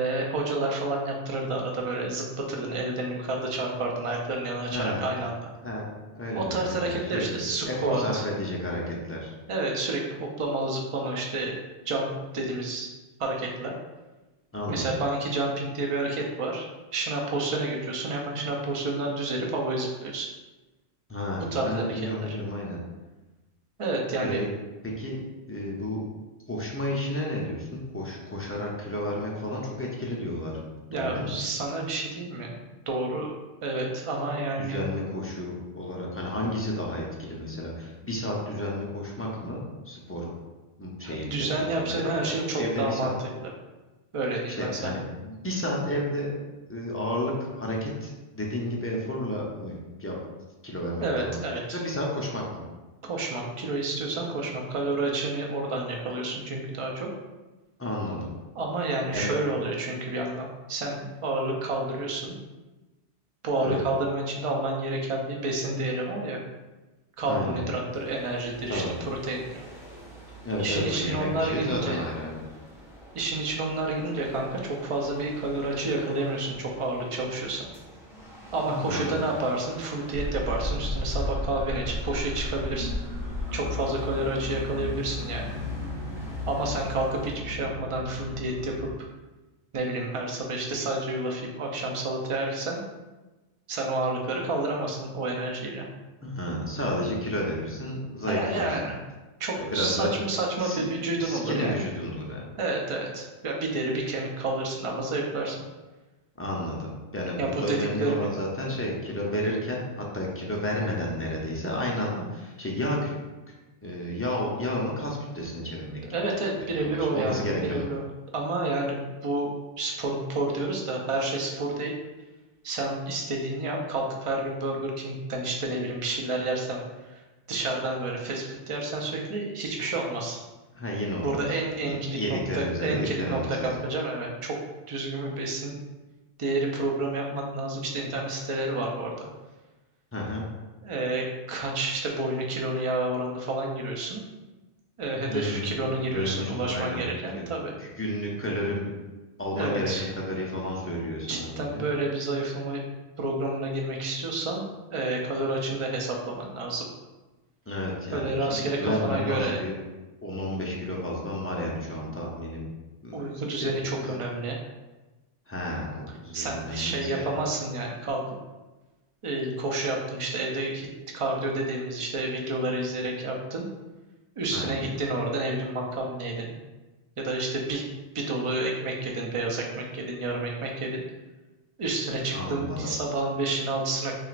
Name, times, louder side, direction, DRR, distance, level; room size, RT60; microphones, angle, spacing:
voice 1, 0.0-5.4 6.3-8.3 9.5-11.5 11.8-12.9 13.2-13.7 14.7-16.7 16.9-20.3 21.5-22.4 23.8-24.4 30.9-32.5 32.9-33.3 33.6-34.8 41.0-43.1 43.4-43.5 44.1-45.0 51.0-51.8 53.0-57.1 58.6-62.4 63.4-66.4 67.2-69.6 70.6-72.0 73.1-77.7 78.5-82.9 83.5-85.5 86.5-89.1 89.7-92.8 93.7-95.8 98.3-99.0 99.4-101.8 102.6-105.6 107.4-108.3 116.1-118.0 118.3-121.9 122.6-126.8 127.5-130.4 131.2-134.6 134.9-135.8 136.4-139.3 140.8-144.2 145.0-147.7 149.6-150.1 151.3-152.8 153.2-156.9 158.1-159.6 163.1-164.6 166.3-168.2 169.2-170.9 171.1-173.7 174.4-176.5 177.2-181.0 181.8-184.1, right 2 dB, 40° right, 0 dB, 0.5 m, -30 dB
voice 2, 4.7-5.0 5.6-5.9 6.2-7.4 7.7-9.3 14.5-15.0 21.1-22.8 24.2-24.5 24.8-25.2 25.5-26.0 26.5-30.6 30.9-31.4 34.6-39.6 39.9-40.3 40.8-43.1 44.6-46.3 46.7-50.1 50.6-51.4 51.7-52.6 57.8-58.3 59.1-59.3 63.6-63.8 67.3-67.6 68.7-68.9 70.4-72.4 78.7-79.2 96.2-98.9 99.6-100.1 100.6-100.9 101.1-102.5 106.4-113.2 113.8-116.0 116.7-117.9 130.7-131.5 131.8-133.8 140.1-140.5 145.3-145.7 146.0-147.0 147.3-148.9 149.4-151.8 157.7-159.7 160.2-162.7 163.0-163.2 163.6-164.1 165.5-167.3 174.5-174.9 182.3-182.9, left 1 dB, 20° left, -3 dB, 0.4 m, -31 dB
sound 1, 67.9-87.4, right 1 dB, 5° right, 0.8 m, -47 dB
sound 2, 80.1-88.9, left 2 dB, 85° right, 1.1 m, -33 dB
5.9 x 2.4 x 2.5 m, 1.1 s
omnidirectional pair, 1.2 m